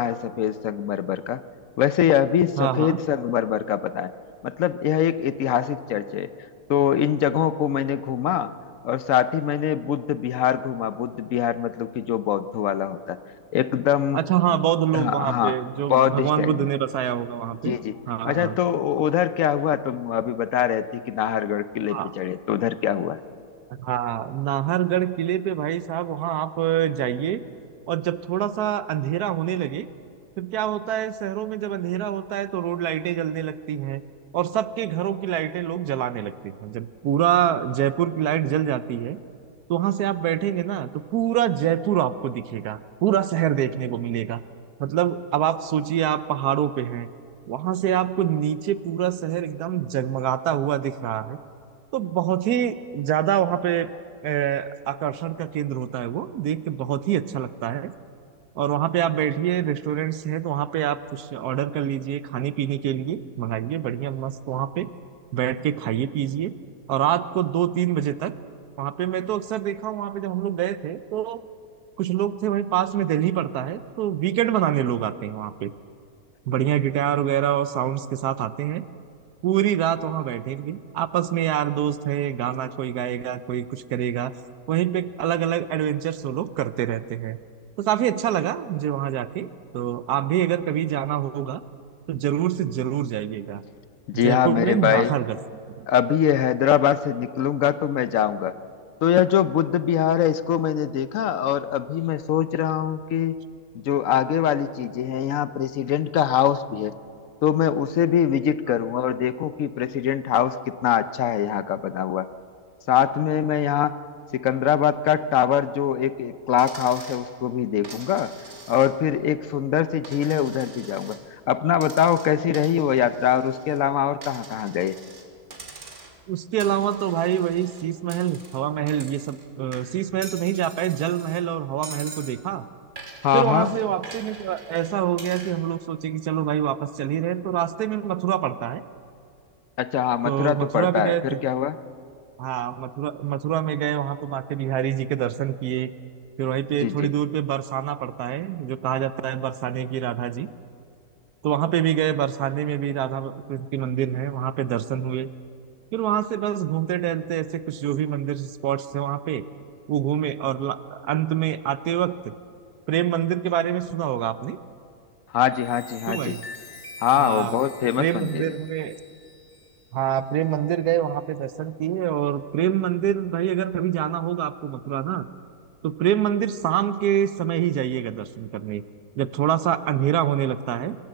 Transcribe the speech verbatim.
है सफेद संगमरमर का, वैसे यह भी हाँ हाँ। सफेद संगमरमर का बना है। मतलब यह एक ऐतिहासिक चर्च है। तो इन जगहों को मैंने घूमा, और साथ ही मैंने बुद्ध विहार घूमा। बुद्ध विहार मतलब कि जो बौद्ध वाला होता है एकदम। अच्छा हाँ, बौद्ध लोग हाँ वहाँ हाँ, पे जो बौद्ध भगवान स्टाइल। बुद्ध ने बसाया होगा वहाँ पे। जी जी। हाँ अच्छा, हाँ तो उधर क्या हुआ? तुम अभी बता रहे थे कि नाहरगढ़ किले पे हाँ। चढ़े, तो उधर क्या हुआ? हाँ, नाहरगढ़ किले पे भाई साहब वहाँ आप जाइए, और जब थोड़ा सा अंधेरा होने लगे, फिर क्या होता है शहरों में, जब अंधेरा होता है तो रोड लाइटें जलने लगती हैं, और सबके घरों की लाइटें लोग जलाने लगते हैं। जब पूरा जयपुर की लाइट जल जाती है, तो वहां से आप बैठेंगे ना, तो पूरा जयपुर आपको दिखेगा, पूरा शहर देखने को मिलेगा। मतलब अब आप सोचिए, आप पहाड़ों पे हैं, वहां से आपको नीचे पूरा शहर एकदम जगमगाता हुआ दिख रहा है। तो बहुत ही ज्यादा वहां पे अ, आकर्षण का केंद्र होता है, वो देख के बहुत ही अच्छा लगता है। और वहां पे आप बैठिए, रेस्टोरेंट्स हैं तो वहां पे आप कुछ ऑर्डर कर लीजिए, खाने पीने के लिए मंगाइए, बढ़िया मस्त वहां पे बैठ के खाइए पीजिए। और रात को दो तीन बजे तक वहां पे, मैं तो अक्सर देखा हूँ वहां पे, जब हम लोग गए थे तो कुछ लोग थे वहीं पास में, दिल्ली पड़ता है, तो वीकेंड बनाने लोग आते हैं वहां पे, बढ़िया गिटार वगैरह और साउंड्स के साथ आते हैं, पूरी रात वहां बैठेंगे आपस में, यार दोस्त है, गाना कोई गाएगा, कोई कुछ करेगा, वहीं पे अलग अलग एडवेंचर्स वो लोग करते रहते हैं। तो काफी अच्छा लगा मुझे वहां जाके। तो आप भी अगर कभी जाना होगा तो जरूर से जरूर जाइएगा, जी हाँ जयपुर में मेरे भाई, नाहरगढ़। अभी ये हैदराबाद से निकलूंगा तो मैं जाऊंगा। तो यह जो बुद्ध विहार है इसको मैंने देखा, और अभी मैं सोच रहा हूँ कि जो आगे वाली चीजें हैं, यहाँ प्रेसिडेंट का हाउस भी है, तो मैं उसे भी विजिट करूंगा और देखूं कि प्रेसिडेंट हाउस कितना अच्छा है यहाँ का बना हुआ। साथ में मैं यहाँ सिकंदराबाद का टावर जो एक क्लॉक हाउस है उसको भी देखूंगा, और फिर एक सुंदर सी झील है उधर भी जाऊंगा। अपना बताओ कैसी रही वो यात्रा, और उसके अलावा और कहाँ कहाँ गए? उसके अलावा तो भाई वही शीश महल, हवा महल, ये सब। अ, शीश महल तो नहीं जा पाए, जल महल और हवा महल को देखा। हाँ फिर वहां से हाँ। वापसी में तो ऐसा हो गया कि हम लोग सोचे कि चलो भाई वापस चल ही रहे, तो रास्ते में मथुरा पड़ता है, अच्छा हाँ, तो मथुरा तो मथुरा भी पड़ता है, गए फिर थे। क्या हुआ? हाँ, मथुरा मथुरा में गए, वहां पे माता बिहारी जी के दर्शन किए। फिर वहीं पे जी थोड़ी जी। दूर पे बरसाना पड़ता है, जो कहा जाता है बरसाने की राधा जी, तो वहां पे भी गए। बरसाने में भी राधा कृष्ण की मंदिर है, वहां पे दर्शन हुए। फिर वहां से बस घूमते टहलते ऐसे कुछ जो भी मंदिर स्पॉट्स थे वहां पे वो घूमे, और ला- अंत में आते वक्त प्रेम मंदिर के बारे में सुना होगा आपने, हाँ जी हाँ जी हाँ क्यों जी। भाई? हाँ, वो हाँ, बहुत फेमस प्रेम मंदिर है। मंदिर में, हाँ प्रेम मंदिर गए, वहां पे दर्शन किए। और प्रेम मंदिर भाई अगर कभी जाना होगा आपको मथुरा ना, तो प्रेम मंदिर शाम के समय ही जाइएगा दर्शन करने, जब थोड़ा सा अंधेरा होने लगता है,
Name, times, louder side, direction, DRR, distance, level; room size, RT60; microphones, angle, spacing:
voice 1, 0.0-1.4 1.8-4.1 4.4-6.3 6.7-8.5 8.8-13.2 13.5-14.2 14.9-15.6 15.9-16.7 17.6-17.9 18.2-23.2 94.1-95.1 95.9-98.5 99.0-103.3 103.7-106.9 107.4-112.3 112.9-113.9 114.3-118.3 118.7-121.2 121.5-125.0 133.2-133.7 139.8-141.8 146.8-147.1 165.3-166.3 167.0-168.5, left 10 dB, 65° left, 14 dB, 1.0 m, -23 dB
voice 2, 2.6-3.0 14.1-17.8 18.1-18.6 21.9-22.1 23.8-27.4 27.9-29.9 30.4-34.0 34.3-39.2 39.7-44.4 44.8-47.1 47.5-51.4 51.9-53.9 54.2-57.9 58.6-64.9 65.3-66.5 66.9-68.3 68.8-71.4 72.0-75.7 76.5-78.8 79.4-84.3 84.7-87.4 87.8-91.6 92.1-93.6 94.2-95.4 95.8-95.9 126.3-132.6 133.3-138.8 140.2-141.4 142.4-145.9 146.4-150.5 151.4-155.3 155.9-159.5 159.9-162.3 162.9-164.6 166.1-166.4 167.2-167.6 168.0-169.0 169.9-175.3 175.8-178.8 179.2-181.0, right 11 dB, 90° right, 14 dB, 1.2 m, -25 dB
Coin (dropping), 116.6-117.3 117.8-119.2 119.5-121.2 121.8-123.8 124.2-125.3 125.5-126.2 126.6-129.5 129.7-131.4 131.8-132.4 133.0-135.6, right 3 dB, 50° right, 2.3 m, -43 dB
Chime, 165.3-171.3 171.8-172.1, left 2 dB, 30° left, 1.9 m, -45 dB
25.0 x 15.0 x 7.7 m, 2.4 s
omnidirectional pair, 1.6 m